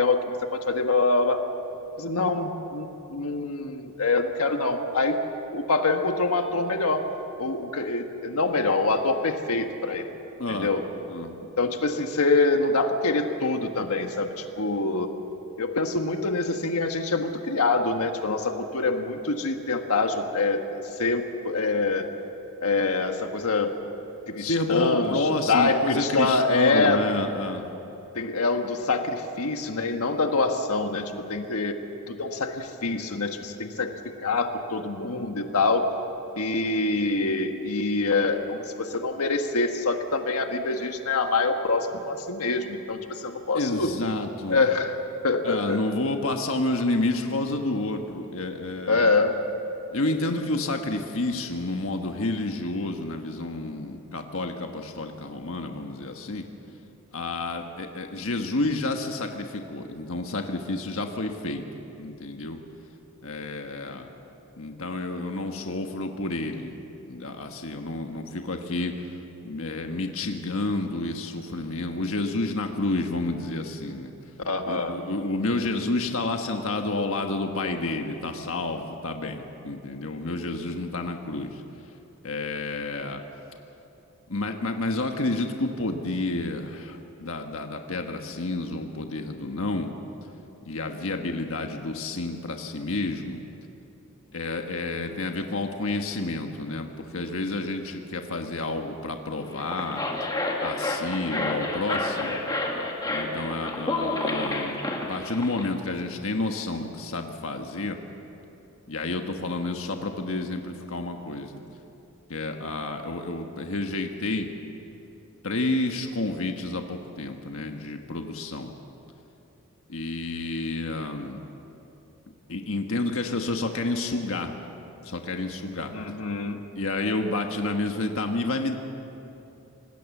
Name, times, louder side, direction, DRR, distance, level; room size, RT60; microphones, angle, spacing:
voice 1, 0.0-1.4 2.0-5.2 5.5-7.1 7.4-10.1 10.5-10.8 11.6-15.1 15.6-22.1 22.6-23.7 24.3-27.0 28.1-31.8 32.1-33.9 34.2-35.9 36.4-43.9 44.5-45.0 45.2-45.8 48.9-49.4 74.4-75.0 125.9-126.6, left 3 dB, 90° left, 5 dB, 1.5 m, -25 dB
voice 2, 10.4-10.7 11.1-11.3 24.4-27.6 43.5-44.6 45.4-49.0 49.9-56.5 57.1-61.6 62.0-62.6 63.2-64.1 64.6-66.7 67.1-68.9 69.4-74.1 74.7-81.6 82.2-83.2 84.3-89.9 90.6-93.4 94.3-100.0 100.6-102.4 103.1-104.8 105.1-108.0 108.9-111.6 112.3-114.5 115.4-118.7 119.9-121.4 122.5-124.5 125.0-125.9 126.8-128.7, left 2 dB, 70° left, 4 dB, 1.4 m, -30 dB
sound 1, 99.5-105.7, left 2 dB, 15° left, 1.9 m, -30 dB
25.5 x 19.5 x 7.2 m, 2.9 s
head